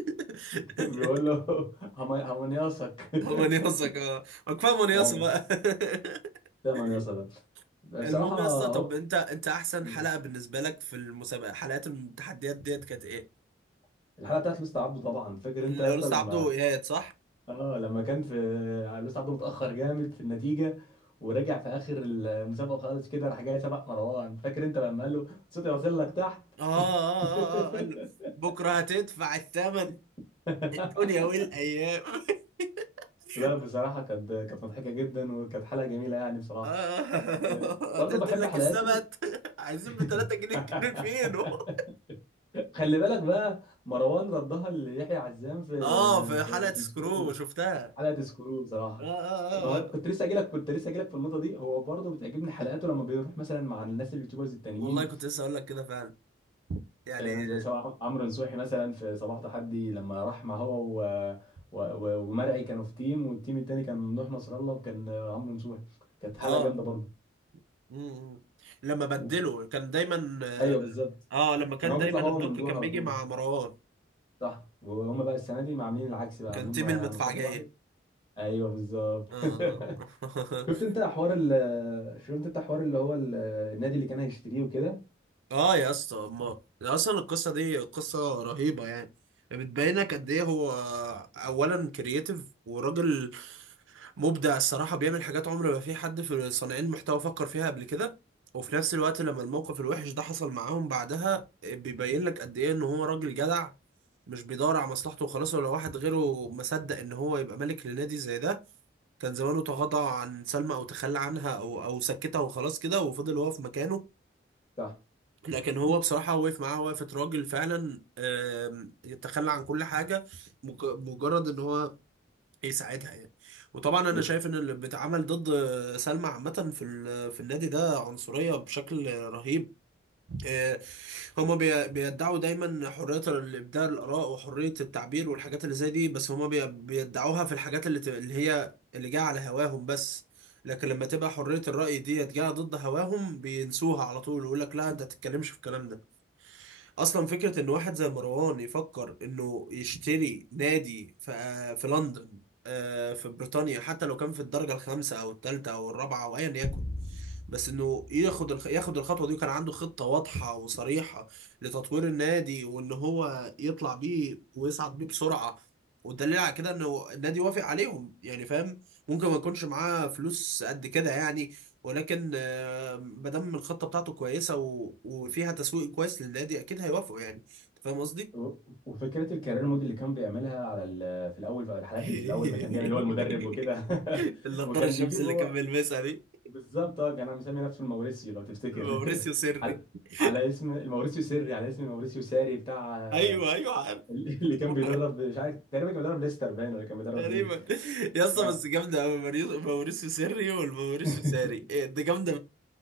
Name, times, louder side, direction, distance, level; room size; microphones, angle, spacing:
voice 1, 0.0-0.9 3.2-6.2 6.9-7.0 8.0-13.2 15.6-17.1 26.6-27.9 28.4-30.0 31.0-32.9 33.3-33.5 36.6-41.6 45.8-47.9 49.0-49.9 54.8-56.1 56.7-56.8 57.1-57.6 66.4-66.7 67.9-68.4 68.6-70.8 71.3-73.7 76.5-77.6 79.3-79.8 80.2-80.7 85.5-89.1 89.5-93.7 93.9-98.1 98.5-103.7 104.3-108.6 109.2-114.0 115.4-121.9 122.6-129.7 130.3-140.2 140.6-146.0 146.4-152.4 152.6-156.7 157.2-165.6 166.0-168.8 169.1-177.4 177.8-178.3 182.0-183.0 183.3-183.5 184.1-186.2 188.7-189.8 190.1-190.3 193.1-194.0 194.8-195.0 197.1-202.4, right 5 dB, 85° right, 0.4 m, -31 dB
voice 2, 0.5-3.4 4.9-5.2 6.6-7.4 7.9-8.9 9.8-10.0 14.2-16.4 17.5-20.8 21.2-26.4 27.5-28.3 30.5-31.3 33.3-36.7 37.5-37.7 38.0-39.0 39.9-40.2 40.5-41.0 41.4-41.5 42.5-46.7 47.0-47.3 48.0-49.0 49.6-55.0 57.2-61.4 61.7-65.8 66.2-67.0 69.2-69.3 70.6-71.1 71.8-73.1 74.4-77.6 78.4-80.0 80.7-85.0 114.8-114.9 124.1-124.2 178.3-178.5 178.9-184.2 184.6-185.5 186.5-189.2 189.6-189.7 190.2-193.4 194.1-197.4 198.4-198.5 201.0-201.3, equal, 25° left, 1.1 m, -32 dB
sound 1, 156.6-159.3, left 1 dB, 40° left, 0.3 m, -39 dB
3.6 x 2.0 x 2.4 m
head